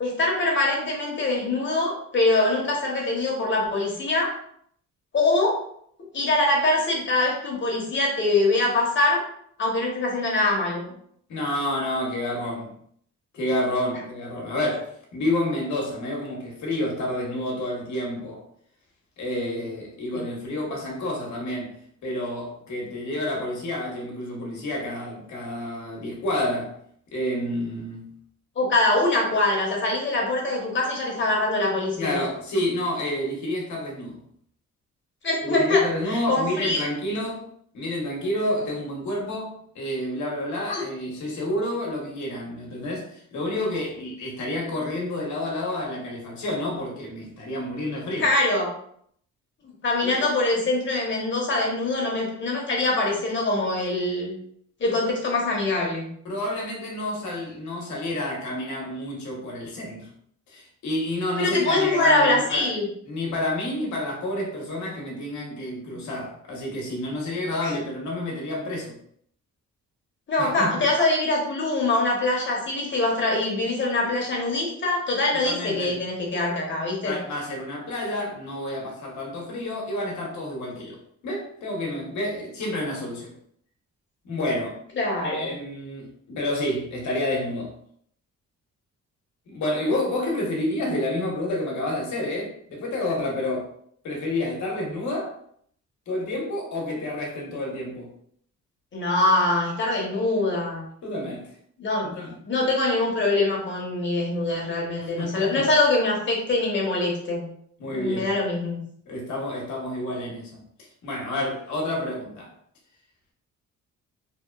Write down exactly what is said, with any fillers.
Estar permanentemente desnudo, pero nunca ser detenido por la policía, o ir a la cárcel cada vez que un policía te vea pasar, aunque no estés haciendo nada malo. No, no, qué garrón. Qué garrón, qué garrón. A ver, vivo en Mendoza, me veo como que frío estar desnudo todo el tiempo. Eh, y con el frío pasan cosas también. Pero que te lleve la policía, yo me cruzo policía cada, cada diez cuadras. Em, O cada una cuadra, o sea, salís de la puerta de tu casa y ya te está agarrando la policía. claro, sí, no, eh, elegiría estar desnudo. Elegiría estar desnudo, Con miren frío. tranquilo, miren tranquilo, tengo un buen cuerpo, eh, bla, bla, bla, eh, soy seguro, lo que quieran, ¿me entendés? Lo único que estaría corriendo de lado a lado a la calefacción, ¿no? Porque me estaría muriendo de frío. Claro. Caminando por el centro de Mendoza desnudo no me, no me estaría pareciendo como el, el contexto más amigable. Probablemente no, sal- no saliera a caminar mucho por el centro. Y, y no, no Pero te sería podés ni mudar a para, Brasil. ni para mí ni para las pobres personas que me tengan que cruzar. Así que sí, no, no sería agradable, pero no me metería preso. No, acá te vas a vivir a Tulum, a una playa así, ¿viste? Y, vas tra- y vivís en una playa nudista. Total, no dice que Totalmente. tenés que quedarte acá, Va, ¿viste? va a ser una playa, no voy a pasar tanto frío y van a estar todos igual que yo. ¿Ves? Tengo que... ¿ves? Siempre hay una solución. Bueno, Claro. em, pero sí, estaría desnudo. Bueno, ¿y vos, vos qué preferirías de la misma pregunta que me acabas de hacer, eh? Después te hago otra, pero ¿preferirías estar desnuda todo el tiempo o que te arresten todo el tiempo? No, estar desnuda. Totalmente. No, Total- no tengo ningún problema con mi desnudez realmente. No es algo, no es algo que me afecte ni me moleste. Muy Me da bien, lo mismo. estamos, estamos igual en eso. Bueno, a ver, otra pregunta.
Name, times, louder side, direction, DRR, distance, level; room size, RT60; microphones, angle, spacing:
voice 1, 0.0-4.3 5.1-5.6 6.1-9.2 9.6-10.9 20.1-20.2 28.6-32.2 35.2-36.8 40.7-40.8 48.2-48.7 49.8-54.3 54.8-56.1 61.4-62.9 67.6-67.7 70.3-77.2 85.0-85.5 98.9-100.9 101.8-102.2 102.4-107.5 107.9-108.8, left 2 dB, 40° left, -1 dB, 0.9 m, -23 dB
voice 2, 11.3-12.7 13.3-18.4 19.2-21.8 22.0-26.8 27.1-28.1 32.0-34.2 35.4-37.5 37.7-48.3 50.0-50.3 56.2-60.1 60.5-62.7 63.0-69.0 70.4-70.9 75.3-76.0 77.0-83.3 84.2-84.8 85.2-87.8 89.5-93.7 94.0-95.3 96.1-98.1 101.0-101.5 102.0-102.3 105.0-105.7 107.8-108.4 109.1-112.5, left 1 dB, 70° left, -1 dB, 0.9 m, -29 dB
2.8 x 2.1 x 2.3 m, 0.66 s
cardioid pair, 90°, 30 cm